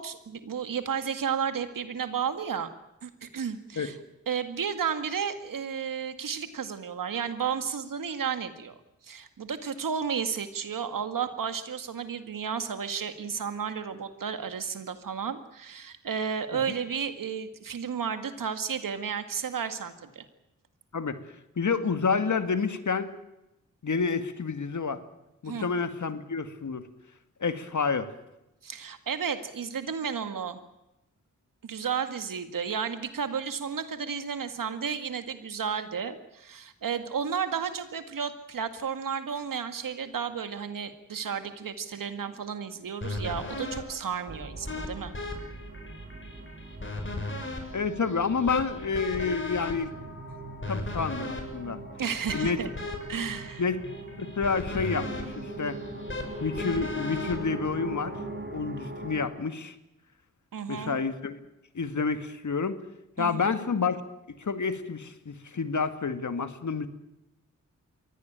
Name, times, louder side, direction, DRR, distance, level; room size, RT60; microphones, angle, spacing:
voice 1, 0.0-2.7 3.0-4.0 4.3-8.7 9.0-20.3 25.5-25.7 28.6-30.6 31.6-45.1 52.0-52.7 53.1-53.6 60.5-61.0 63.2-63.5, right 7 dB, 75° right, 9 dB, 2.1 m, -32 dB
voice 2, 21.6-23.1 23.8-25.0 25.4-26.9 27.4-28.1 47.7-49.9 50.7-51.8 52.3-52.6 53.6-53.8 54.2-55.8 56.4-58.1 58.5-59.7 60.7-61.4 61.7-62.8 63.2-64.0 64.4-66.9, left 5 dB, 60° left, 10 dB, 2.1 m, -29 dB
sound 1, 43.0-58.2, left 2 dB, 35° left, 6.7 m, -38 dB
sound 2, 44.3-59.3, right 2 dB, 35° right, 5.1 m, -41 dB
23.5 x 16.5 x 9.0 m, 0.92 s
cardioid pair, 40°, 33 cm